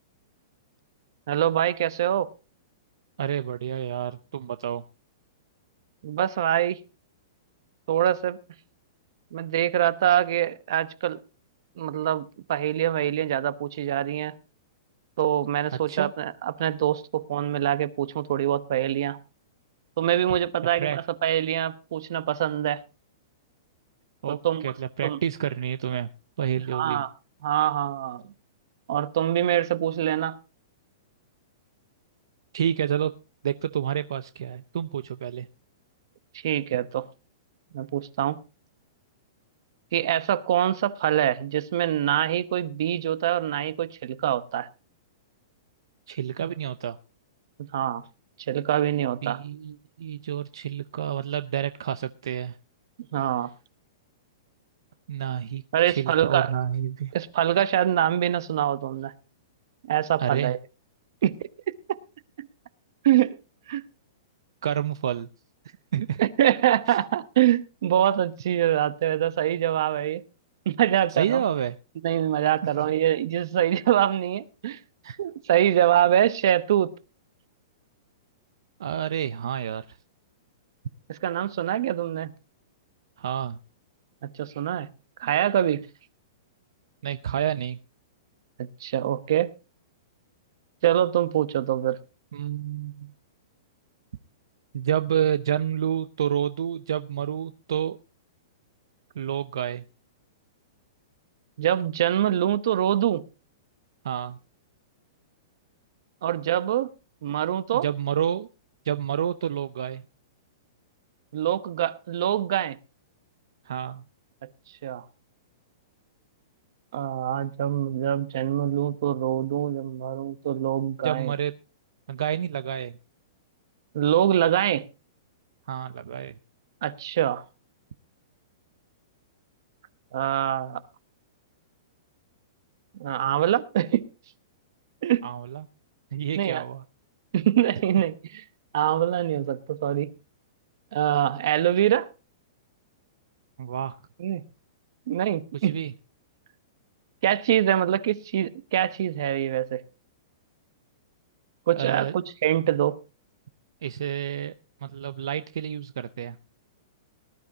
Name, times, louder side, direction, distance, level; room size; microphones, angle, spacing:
voice 1, 1.3-2.3 6.0-6.8 7.9-8.4 9.3-11.2 11.8-14.3 15.2-19.2 20.0-22.8 24.3-24.7 25.0-25.2 26.7-27.1 27.4-28.2 28.9-30.4 36.4-37.1 37.7-38.4 39.9-44.7 47.7-48.0 48.5-49.4 53.1-53.5 55.7-56.5 57.1-59.1 59.9-60.6 61.2-61.3 61.9-62.0 62.4-62.5 63.0-63.4 63.7-63.8 66.2-70.2 70.7-71.4 72.0-74.8 75.2-76.9 81.1-82.3 84.2-84.9 85.2-85.8 88.6-89.5 90.8-92.0 101.6-103.2 106.2-106.9 107.2-107.8 111.3-112.8 114.8-115.0 116.9-121.3 123.9-124.8 126.8-127.4 130.1-130.8 132.9-134.1 135.0-135.2 136.4-136.6 137.3-138.1 138.7-140.1 140.9-142.1 144.2-144.4 145.1-145.7 147.2-149.8 151.7-153.0, right 11 dB, 60° right, 0.9 m, -24 dB
voice 2, 3.2-4.8 15.9-16.1 20.8-21.0 24.2-26.1 26.4-27.0 32.5-33.1 33.4-35.5 46.1-47.0 49.2-52.6 55.1-57.1 60.2-60.5 64.6-65.3 65.6-66.2 66.9-67.0 71.1-71.8 72.8-73.0 75.0-75.2 78.8-80.0 83.2-83.6 87.0-87.8 92.3-93.1 94.7-98.0 99.1-99.8 104.0-104.4 107.7-108.5 108.8-110.0 113.6-114.0 121.0-121.5 122.1-123.0 125.7-126.3 135.2-135.7 136.1-136.8 143.6-144.0 145.5-145.9 151.8-152.2 153.8-154.5 154.8-156.4, right 9 dB, 80° right, 0.6 m, -29 dB
19.0 x 12.0 x 2.8 m
hypercardioid pair, 165°, 2 cm